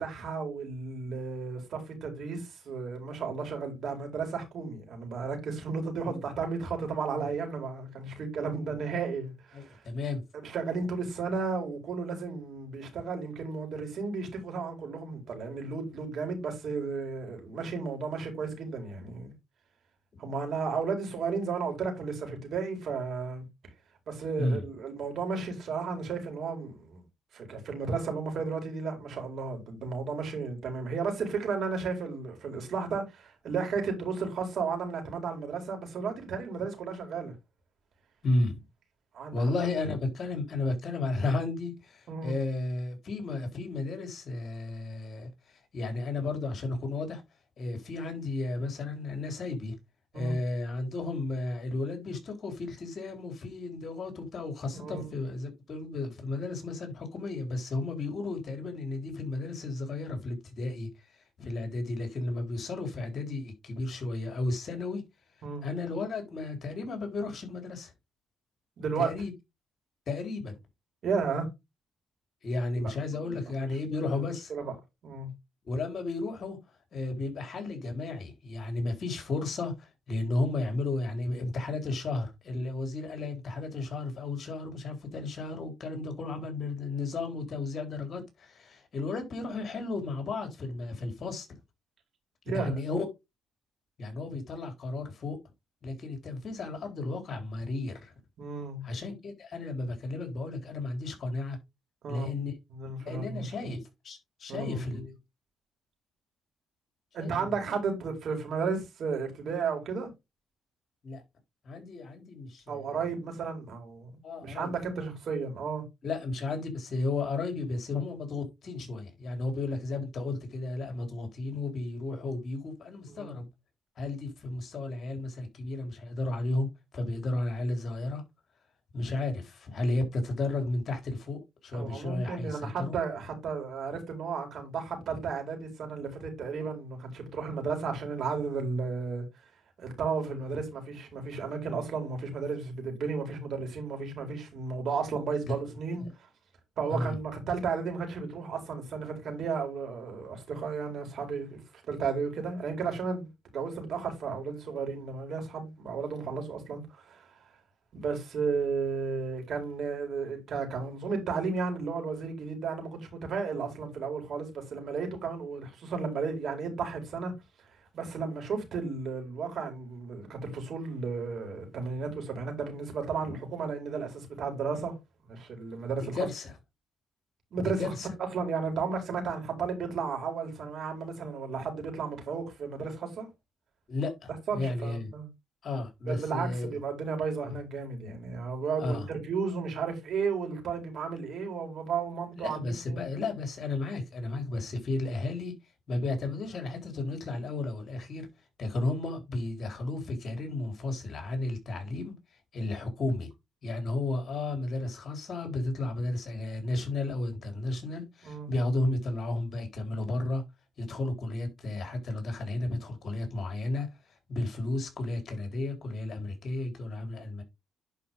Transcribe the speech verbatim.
بتاعها والصف التدريس ما شاء الله شغال. ده مدرسة حكومي، انا بركز في النقطة دي وحط تحتها مية خط. طبعا على ايامنا ما كانش فيه الكلام ده نهائي. تمام. شغالين طول السنة وكله لازم بيشتغل. يمكن المدرسين بيشتكوا طبعا كلهم لان اللود لود جامد، بس ماشي الموضوع ماشي كويس جدا يعني. هما انا اولادي الصغيرين زي ما انا قلت لك لسه في ابتدائي، ف بس امم الموضوع ماشي الصراحة. انا شايف ان هو في في المدرسة اللي هم فيها دلوقتي دي، لا ما شاء الله ده ده الموضوع ماشي تمام. هي بس الفكرة ان انا شايف ال- في الاصلاح ده اللي هي حكاية الدروس الخاصة وعدم الاعتماد على المدرسة. بس دلوقتي بتهيألي المدارس كلها شغالة. امم عن عندك. والله انا بتكلم انا بتكلم على عندي. مم. آه، في م- في مدارس، آه، يعني انا برضو عشان اكون واضح. آه، في عندي آه، مثلا نسايبي. مم. آه، عندهم آه، الولاد بيشتكوا في التزام وفي انضغاط وبتاع، وخاصة مم. في زي ما بتقول في مدارس مثلا حكومية. بس هم بيقولوا تقريبا ان دي في المدارس الصغيرة، في الابتدائي في الاعدادي. لكن لما بيوصلوا في اعدادي الكبير شوية او الثانوي، مم. انا الولد ما تقريبا ما بيروحش المدرسة دلوقتي. تقريبا. تقريبا. يا يعني لا، مش عايز اقول لك يعني ايه، بيروحوا دي بس. مشكلة بقى. مم. ولما بيروحوا آه، بيبقى حل جماعي، يعني ما فيش فرصة لان هم يعملوا يعني امتحانات الشهر. الوزير قال لي امتحانات الشهر في اول شهر ومش عارف في تاني شهر، والكلام ده كله عمل نظام وتوزيع درجات. الولاد بيروحوا يحلوا مع بعض في الم- في الفصل. يا يعني هو يعني هو بيطلع قرار فوق، لكن التنفيذ على ارض الواقع مرير. مم. عشان كده انا لما بكلمك بقول لك انا ما عنديش قناعه. اه لان ده لان انا فعلا. شايف شايف ال... مم. انت شايف عندك حد الموضوع. في في مدارس ابتدائية او كده، لا، عندي عندي مش او قرايب مثلا، او اه مش اه عندك انت شخصيا؟ اه. لا مش عندي، بس هو قرايبي، بس هم مضغوطين شويه. يعني هو بيقول لك زي ما انت قلت كده، لا مضغوطين وبيروحوا وبيجوا. فانا مم. مستغرب، هل دي في مستوى العيال مثلا الكبيره مش هيقدروا عليهم فبيقدروا على العيال الصغيره؟ مش عارف هل هي بتتدرج من تحت لفوق شويه هو بشويه ممكن يعني، حتى هيسيطروا. حتى عرفت ان هو كان ضحى بتالتة اعدادي السنة اللي فاتت تقريبا، ما كانش بتروح المدرسة عشان العدد ال- الطلبة في المدارس. ما فيش ما فيش اماكن اصلا، وما فيش مدارس بتتبني، وما فيش مدرسين، ما فيش ما فيش الموضوع اصلا بايظ بقاله سنين. فهو اه. كان كان تالتة اعدادي ما كانش بتروح اصلا السنة اللي فاتت. كان ليا أو- اصدقاء يعني اصحابي في تالتة اعدادي وكده. انا يمكن عشان انا اتجوزت متأخر فاولادي صغيرين، انما ليا اصحاب اولادهم خلصوا اصلا. بس آه، كان آه، ك- كمنظومة تعليم يعني اللي هو الوزير الجديد ده، انا ما كنتش متفائل اصلا في الاول خالص. بس لما لقيته كمان، وخصوصا لما لقيت يعني ايه تضحي بسنة. بس لما شفت ال- الواقع إن كانت الفصول آه، الثمانينات والسبعينات، ده بالنسبة طبعا للحكومة لان ده الاساس بتاع الدراسة، مش المدارس دي الخاصة. كارثه. دي المدارس الخاصة كارثه. اصلا يعني انت عمرك سمعت عن حد طالب بيطلع اول ثانوية عامة مثلا، ولا حد بيطلع متفوق في مدارس خاصة؟ ما لا بتحصلش. ف يعني اه بل بس بالعكس اه بيبقى الدنيا بايظه هناك جامد يعني. بيقعدوا آه. انترفيوز ومش عارف ايه، والطالب بيبقى عامل ايه، وباباه ومامته لا عاملين بس ايه. بقى لا بس انا معاك انا معاك بس في الاهالي ما بيعتمدوش على حته انه يطلع الاول او الاخير. لكن هم بيدخلوه في كارير منفصل عن التعليم الحكومي. يعني هو اه مدارس خاصه بتطلع مدارس ناشونال او انترناشونال، مم. بياخدوهم يطلعوهم بقى يكملوا بره، يدخلوا كليات. آه، حتى لو دخل هنا بيدخل كليات معينه بالفلوس، كليه كنديه، كليه الامريكيه، كليه الالمانيه.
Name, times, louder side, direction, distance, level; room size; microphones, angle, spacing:
voice 1, 0.0-9.8 10.3-19.3 20.2-23.4 24.1-27.0 27.3-37.3 39.1-39.7 42.1-42.4 50.1-50.3 54.7-55.1 65.4-65.6 68.8-69.1 71.0-71.5 73.1-73.6 74.5-74.7 75.0-75.3 92.5-92.8 98.4-98.8 102.0-102.3 102.7-103.7 104.5-105.1 107.1-110.1 112.7-114.1 114.4-115.8 122.3-122.4 123.1-123.4 131.7-139.2 139.8-146.0 146.8-151.6 151.9-153.3 153.5-157.3 157.9-167.3 167.9-174.9 175.3-176.2 177.5-177.9 178.3-183.3 184.5-185.3 186.1-193.1 208.2-208.5, right 5 dB, 65° right, 4.7 m, -33 dB
voice 2, 9.5-10.2 24.4-24.6 38.2-38.6 39.3-47.2 47.6-49.8 50.1-60.9 61.4-65.0 65.6-67.9 69.0-69.3 70.1-70.6 72.4-74.5 75.6-76.6 76.9-91.6 92.5-93.1 94.0-95.4 95.8-98.1 98.8-101.6 102.1-102.5 103.1-105.0 107.2-107.5 111.0-111.2 111.6-112.9 114.2-114.7 116.0-123.5 124.0-126.7 126.9-128.2 128.9-133.0 146.0-146.1 146.9-147.2 173.2-173.4 176.0-176.5 177.6-178.1 183.9-185.1 185.6-186.7 187.4-187.5 188.8-189.1 192.4-195.5 195.9-198.3 198.6-202.1 202.5-203.3 203.6-210.4 210.8-213.9 214.3-217.4, left 2 dB, 50° left, 4.1 m, -33 dB
11.0 x 5.3 x 3.7 m
cardioid pair, 90°, 0 cm